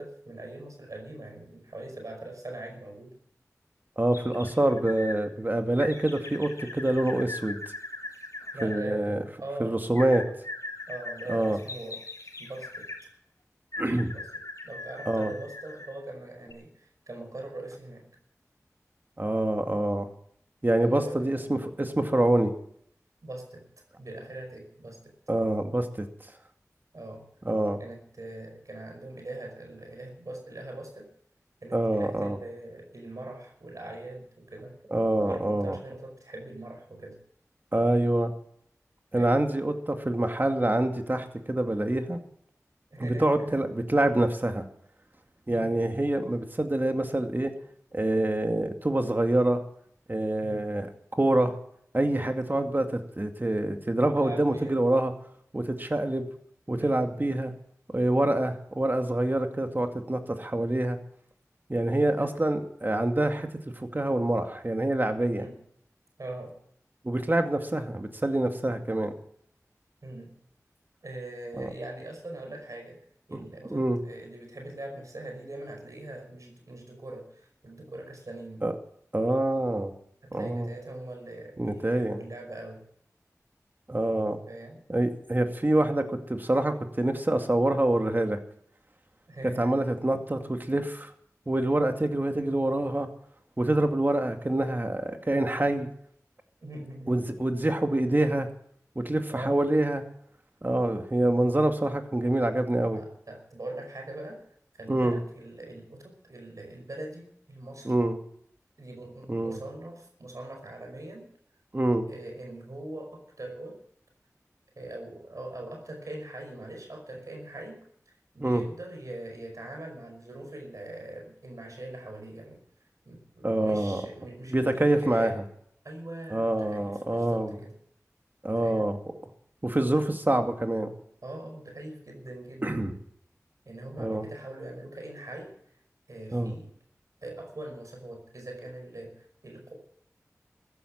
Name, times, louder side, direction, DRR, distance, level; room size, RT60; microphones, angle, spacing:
voice 1, 0.0-3.2 8.5-9.8 10.1-10.4 10.9-12.0 12.4-12.9 14.1-14.3 14.6-18.1 20.8-21.5 23.2-23.7 24.0-25.1 26.9-27.3 27.8-31.1 31.6-34.8 35.2-37.2 39.1-39.5 42.9-43.6 45.5-46.1 50.4-50.7 54.2-54.8 56.7-57.3 61.9-62.3 65.3-65.6 66.2-66.6 70.0-70.4 71.0-78.7 80.2-82.8 84.5-84.8 89.3-89.8 92.4-92.7 96.6-97.5 99.3-99.6 102.9-104.4 104.7-108.0 108.8-111.3 112.1-113.8 114.8-122.6 123.1-125.4 125.8-127.7 128.6-129.0 131.2-132.8 133.7-135.6 136.1-136.7 137.2-139.7, right 1 dB, 70° right, 3 dB, 5.4 m, -42 dB
voice 2, 4.0-7.6 8.6-9.2 9.6-10.2 11.3-11.6 13.8-14.2 15.1-15.3 19.2-20.1 20.6-22.5 25.3-26.1 27.5-27.8 31.7-32.4 34.9-35.8 37.7-38.3 39.1-42.2 43.0-44.6 45.5-47.5 47.9-49.6 50.1-50.9 51.1-51.6 51.9-55.1 55.5-56.3 56.7-57.5 57.9-61.0 61.7-63.5 63.8-65.5 67.0-69.1 71.6-71.7 73.3-73.4 73.7-74.0 78.6-78.8 79.1-79.9 80.3-80.7 81.6-82.2 83.9-84.4 84.9-88.4 89.6-91.1 91.5-93.1 93.6-95.9 97.1-98.5 99.0-100.0 100.6-103.0 104.9-105.2 107.8-108.2 109.3-109.6 111.7-112.1 118.4-118.6 123.4-124.0 124.5-125.3 126.3-127.5 128.4-129.0 129.6-130.9 132.6-132.9 134.0-134.3 136.3-136.5, right 1 dB, 35° right, 5 dB, 2.3 m, -26 dB
sound 1, 4.1-5.2 5.8-8.8 9.9-13.0 13.7-16.0 16.4-16.5, left 2 dB, 65° left, 3.3 m, -40 dB
15.0 x 11.5 x 7.3 m, 0.68 s
wide cardioid pair, 60°, 6 cm